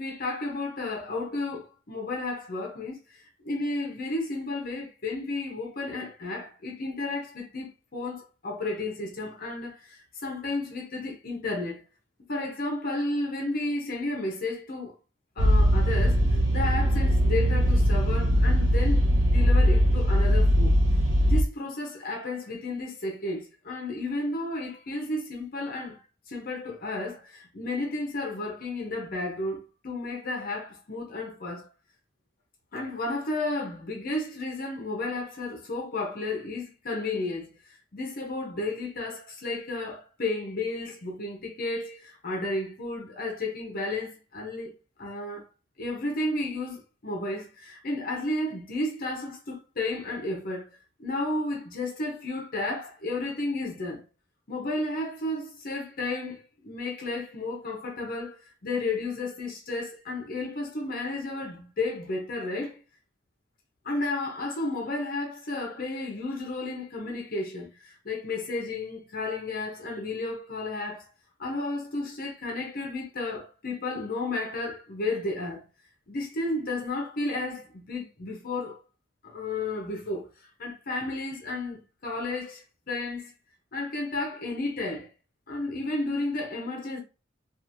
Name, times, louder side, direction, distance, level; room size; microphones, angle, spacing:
voice 1, 0.0-11.8 12.3-14.9 15.4-20.7 21.2-26.0 26.3-31.7 32.7-44.7 45.0-45.4 45.8-50.7 51.0-54.0 54.5-62.8 63.8-71.1 71.4-75.6 76.1-78.8 79.2-80.3 80.6-83.3 83.7-85.1 85.5-87.0, left 2 dB, 50° left, 0.7 m, -32 dB
sound 1, 15.4-21.4, equal, 80° right, 0.6 m, -21 dB
2.9 x 2.4 x 2.6 m
head